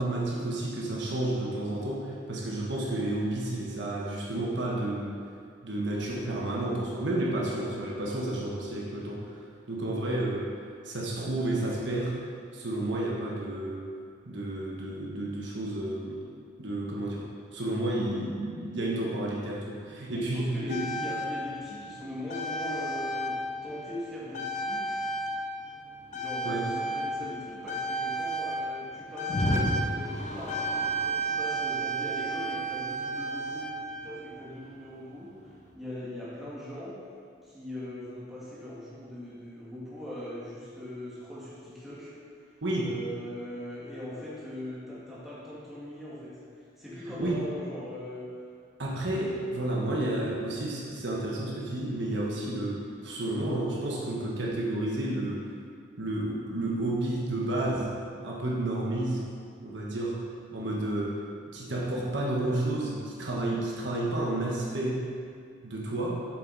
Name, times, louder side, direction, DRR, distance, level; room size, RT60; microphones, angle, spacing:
voice 1, 0.0-5.2 5.6-9.2 9.7-10.5 10.8-12.2 12.5-13.9 14.2-16.2 16.6-17.2 17.5-20.8 26.4-26.7 27.2-27.3 42.6-42.9 47.1-47.4 48.8-55.5 56.0-57.9 58.2-59.2 59.6-60.2 60.5-61.2 61.5-65.0 65.6-66.2, right 1 dB, 65° right, -4 dB, 1.3 m, -31 dB
voice 2, 20.1-25.0 26.1-30.6 31.0-35.3 35.7-37.0 37.4-42.2 42.8-46.4 46.8-48.3, left 1 dB, ahead, -10 dB, 2.1 m, -40 dB
sound 1, 20.7-24.0 24.3-34.4 35.4-35.5, right 1 dB, 35° left, 0.6 m, -32 dB
7.6 x 7.4 x 4.1 m, 2.2 s
head